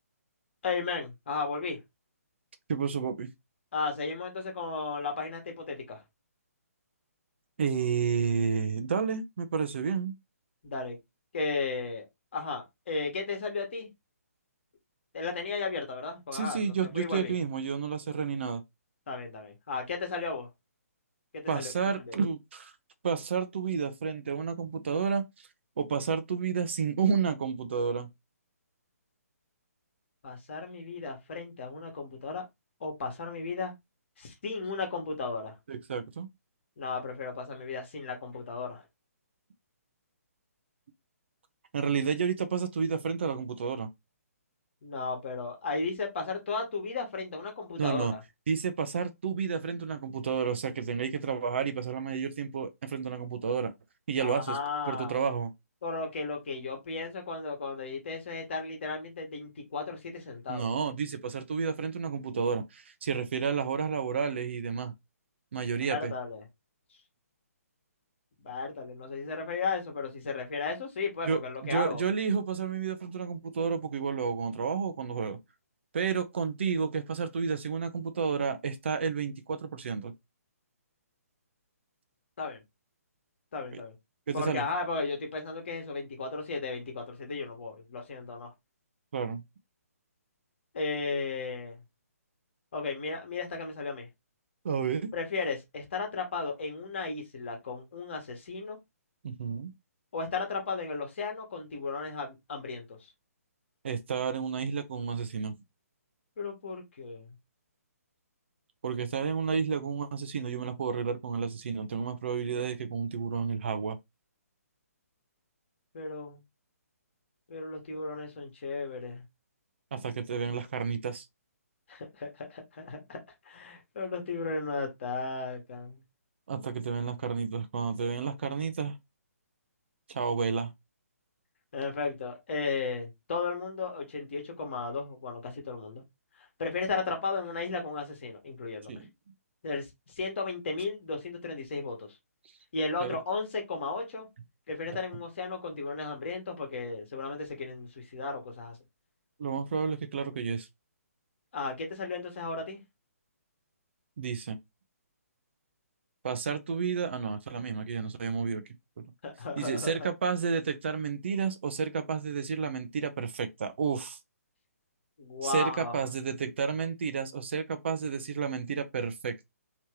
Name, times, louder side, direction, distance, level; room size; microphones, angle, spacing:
voice 1, 0.6-1.8 3.7-6.0 10.6-11.0 11.3-12.0 12.3-13.9 15.1-16.7 16.9-17.3 19.1-20.5 21.3-21.7 22.1-22.2 30.2-32.4 32.8-33.7 34.2-35.6 36.8-38.8 44.8-48.2 54.2-55.2 55.8-60.7 65.9-66.4 68.4-72.0 82.4-82.6 83.5-83.9 84.3-88.5 90.7-91.8 92.7-94.1 95.1-98.8 100.1-102.9 106.4-107.3 115.9-116.4 117.5-119.2 121.9-123.2 123.4-126.0 131.7-136.0 136.6-139.0 139.6-142.1 142.7-144.3 144.7-148.8 151.5-152.8 159.2-160.1 165.2-166.1, left 4 dB, 45° left, 1.2 m, -35 dB
voice 2, 2.7-3.3 7.6-10.1 16.3-18.6 21.5-22.7 23.0-25.2 25.8-28.1 35.7-36.3 41.7-43.9 47.8-48.1 48.5-53.7 54.1-54.6 54.9-55.5 60.5-64.9 65.5-66.1 71.3-75.4 75.9-80.1 83.7-83.8 84.3-84.7 89.1-89.4 94.6-95.1 99.2-99.7 103.8-105.6 108.8-114.0 119.9-121.2 126.5-128.9 130.1-130.7 138.9-139.1 143.0-143.2 149.4-150.7 154.2-154.6 156.2-158.6 159.0-159.1 159.6-164.2 165.4-169.5, right 6 dB, 45° right, 0.5 m, -31 dB
3.2 x 2.9 x 3.1 m
figure-of-eight pair, 135°, 9 cm